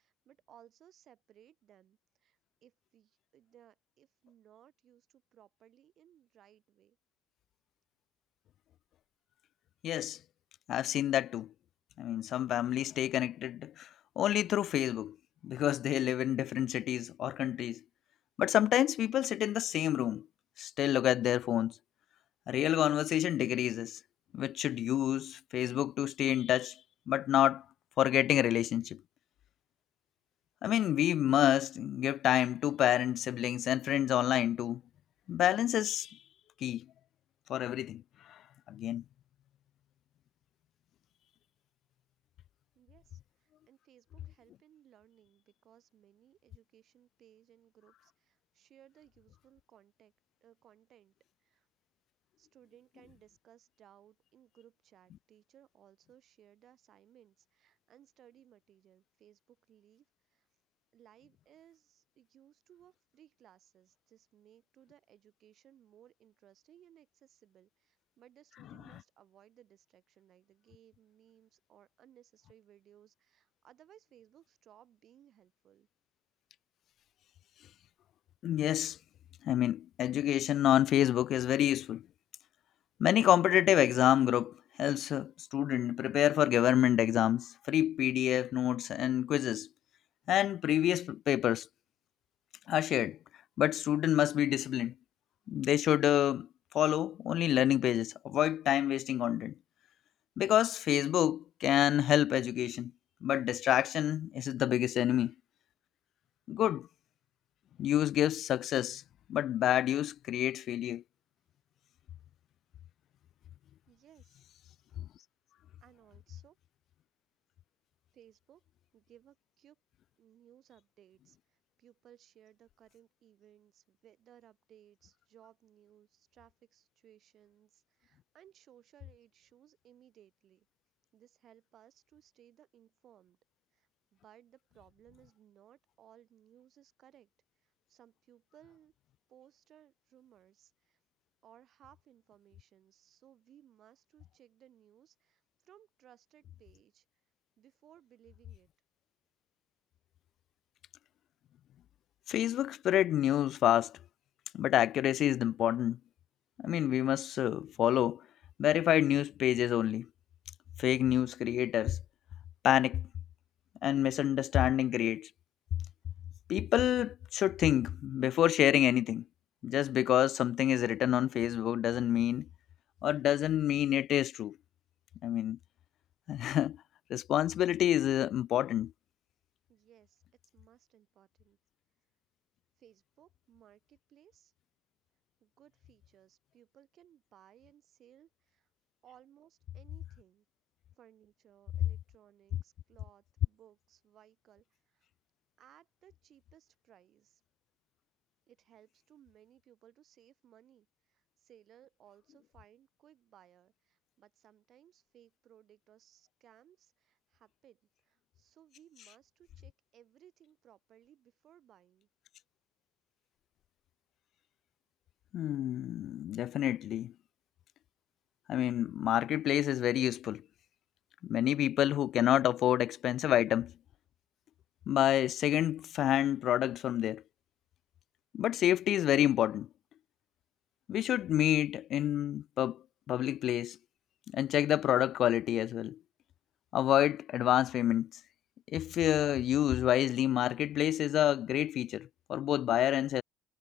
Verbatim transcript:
but also separate them if we, the if not used to properly in right way. Yes, I've seen that too. I mean, some families stay connected only through Facebook because they live in different cities or countries. But sometimes people sit in the same room, still look at their phones. Real conversation decreases, which should use Facebook to stay in touch but not forgetting relationship. I mean, we must give time to parents, siblings, and friends online too. Balance is key for everything. Again, Yes, and Facebook help in learning because many education page and groups share the useful contact uh, content. Student can discuss doubt in group chat. Teacher also share the assignments and study material. Facebook Live Live is used to a free classes. This make to the education more interesting and accessible. But the student must avoid the distraction like the game, memes, or unnecessary videos. Otherwise, Facebook stop being helpful. yes, I mean, education on Facebook is very useful. Many competitive exam group helps uh, student prepare for government exams, free P D F notes and quizzes, and previous p- papers are shared. But student must be disciplined. They should uh, follow only learning pages, avoid time wasting content because Facebook can help education, but distraction is the biggest enemy. Good use gives success, but bad use creates failure. Yes, and also Facebook give a quick news updates. People share the current events, weather updates, job news, traffic situations, and social issues immediately. This help us to stay the informed. But the problem is not all news is correct. Some people post uh, rumors or half information, so we must to check the news from trusted page before believing it. Facebook spread news fast, but accuracy is important. I mean, we must uh, follow verified news pages only. Fake news creators panic and misunderstanding creates. People should think before sharing anything. Just because something is written on Facebook doesn't mean or doesn't mean it is true. I mean, responsibility is uh, important. Yes, it's most important. Facebook Marketplace, good features. People can buy and sell almost anything. Furniture, electronics, cloth, books, vehicle at the cheapest price. It helps to many people to save money. Seller also find quick buyer, but sometimes fake product or scams happen. So we must to check everything properly before buying. Hmm, definitely. I mean, marketplace is very useful. Many people who cannot afford expensive items buy second-hand products from there. But safety is very important. We should meet in pub- public place and check the product quality as well. Avoid advance payments. If uh, used wisely, marketplace is a great feature for both buyer and seller.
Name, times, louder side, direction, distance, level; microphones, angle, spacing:
voice 1, 0.0-7.0 42.7-50.1 50.4-51.1 51.4-51.7 52.4-60.5 60.9-75.9 113.9-114.4 115.8-116.6 118.1-118.6 118.9-119.8 120.2-130.7 131.1-133.4 133.7-137.3 137.6-138.9 139.3-141.0 141.4-147.0 147.6-148.7 179.7-180.2 180.5-181.6 182.8-184.5 185.4-188.7 189.0-190.4 191.0-195.1 195.6-197.4 198.5-212.1, right 11 dB, 60° right, 4.1 m, -62 dB
voice 2, 9.8-10.2 10.7-11.5 12.0-13.9 14.2-15.2 15.4-17.8 18.4-20.3 20.6-21.7 22.5-24.0 24.3-26.7 27.1-27.6 28.0-29.0 30.6-34.8 35.3-36.2 36.6-36.8 37.5-38.0 38.7-39.0 78.4-79.0 79.4-82.0 83.0-84.5 84.8-89.7 90.3-91.7 92.7-93.2 93.6-94.9 95.5-96.5 96.7-99.5 100.4-102.9 103.2-105.3 106.5-106.9 107.8-109.0 109.3-111.0 152.3-153.9 154.5-156.0 156.6-158.2 158.6-160.1 160.8-162.0 162.6-163.0 163.8-165.3 166.5-169.2 169.6-172.5 173.0-174.5 175.2-175.6 176.3-176.8 177.1-178.9 215.3-217.1 218.5-220.4 221.2-223.7 224.9-227.2 228.3-229.7 230.9-232.8 233.1-233.8 234.3-236.0 236.7-238.1 238.7-243.2, left 12 dB, 60° left, 0.4 m, -28 dB
supercardioid pair, 95°, 0 cm